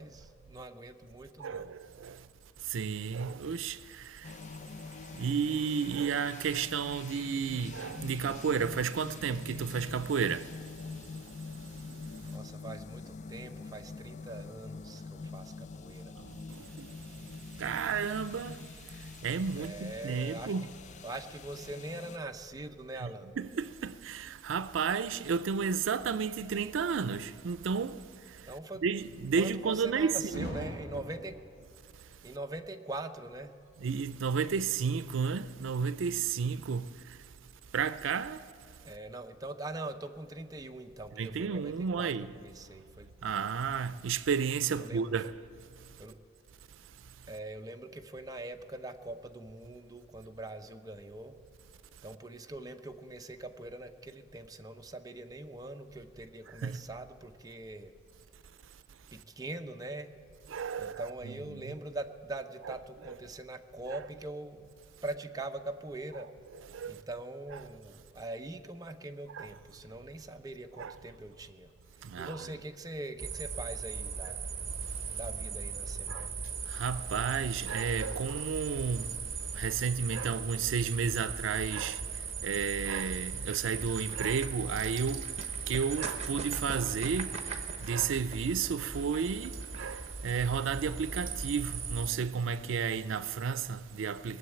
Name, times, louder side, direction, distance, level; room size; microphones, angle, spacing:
voice 1, 0.0-1.7 12.2-16.1 19.6-20.5 21.0-23.3 28.5-28.8 29.3-31.4 32.2-33.6 38.8-43.1 44.7-45.1 46.0-46.2 47.3-51.4 52.0-57.9 59.1-60.1 60.8-64.7 65.0-66.3 66.9-71.7 72.0-74.5 75.2-76.4, right 2 dB, 20° right, 0.5 m, -42 dB
voice 2, 1.4-2.2 2.7-4.2 5.1-10.5 16.8-16.9 17.6-18.6 19.2-20.7 23.0-28.1 28.8-30.5 33.8-36.9 37.7-38.4 41.1-42.3 43.2-45.3 56.6-56.8 60.5-61.7 62.7-62.8 63.1-63.2 63.9-64.0 66.7-67.0 69.3-69.5 70.8-70.9 72.0-72.5 74.2-74.3 76.1-76.3 76.7-79.1 79.5-82.0 82.4-85.3 85.7-94.4, right 6 dB, 90° right, 0.4 m, -32 dB
Scary Halloween sound, 4.2-22.2, left 4 dB, 40° left, 0.4 m, -45 dB
sound 1, 29.1-31.7, right 1 dB, 60° left, 3.5 m, -44 dB
sound 2, 73.2-92.1, right 5 dB, 35° right, 1.0 m, -38 dB
19.5 x 7.1 x 8.9 m
head